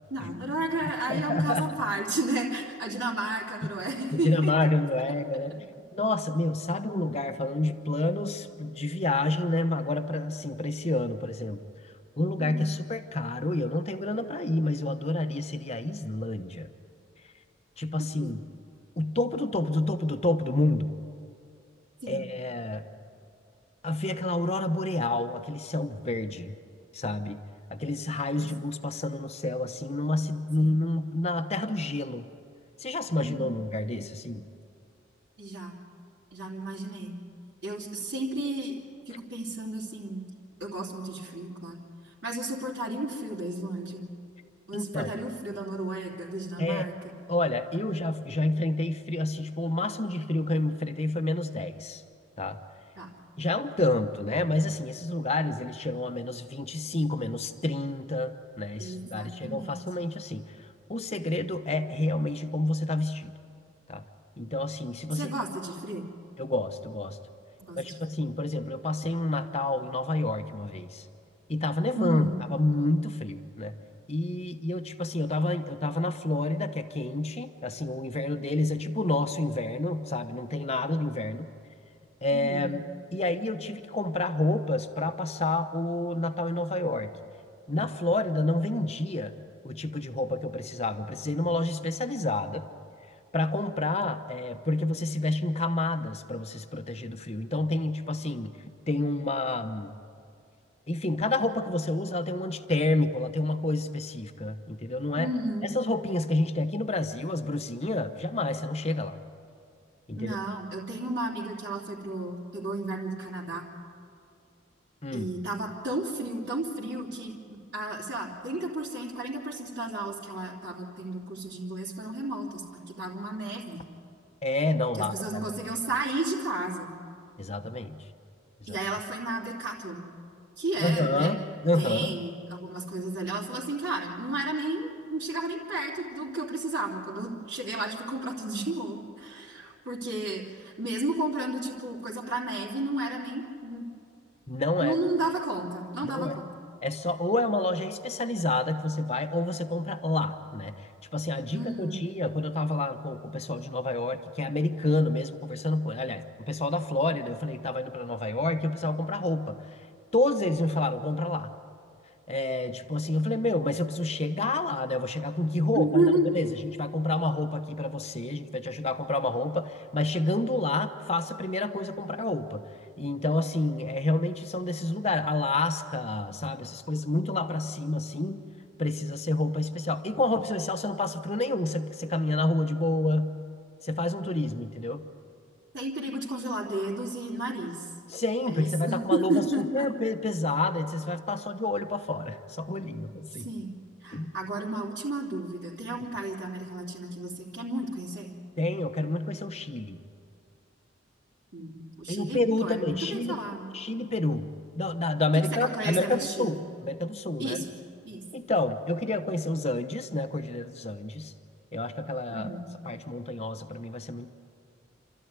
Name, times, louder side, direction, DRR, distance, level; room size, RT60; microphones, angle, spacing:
voice 1, 0.1-4.5 12.4-12.7 18.2-18.3 22.0-22.2 28.4-28.5 30.6-30.8 33.2-33.6 35.4-35.8 36.3-37.1 37.6-38.8 39.1-40.2 40.6-41.8 42.2-44.0 44.7-47.0 53.0-53.1 58.8-59.8 65.1-66.1 67.6-67.9 72.0-72.4 82.3-82.6 105.2-105.7 110.2-113.7 115.1-123.8 125.0-126.9 128.7-130.1 130.6-131.4 131.7-143.9 144.8-146.5 151.5-152.0 165.7-166.2 185.7-187.9 188.5-189.9 193.4-193.7 194.0-198.3 201.5-203.7 205.6-206.7 207.4-207.7 208.0-208.2 212.3-212.7, right 2 dB, 65° right, -5 dB, 3.0 m, -32 dB
voice 2, 1.1-1.8 4.1-5.6 5.9-11.6 12.2-16.7 17.8-18.4 19.0-21.0 22.1-22.8 23.8-26.5 26.9-27.4 27.7-32.3 32.8-34.5 44.7-45.1 46.6-46.8 47.3-52.0 52.4-52.6 53.4-63.3 63.9-64.0 64.4-65.3 66.4-67.2 67.8-71.0 71.5-73.7 74.1-81.5 82.2-87.1 87.7-89.3 89.6-92.7 93.3-98.5 98.9-99.9 100.9-105.3 105.6-109.2 110.1-110.4 115.0-115.3 124.4-125.4 127.4-128.0 128.7-128.8 130.8-132.2 144.5-145.0 146.0-146.4 146.8-159.7 160.1-161.5 162.3-172.6 173.0-178.4 178.8-183.4 183.8-185.1 188.1-193.5 194.1-194.4 198.6-200.0 202.1-203.4 203.7-207.6 208.3-211.3 211.7-212.6 212.8-214.3, left 2 dB, 35° left, 9 dB, 1.0 m, -29 dB
28.0 x 13.5 x 9.5 m, 2.5 s
head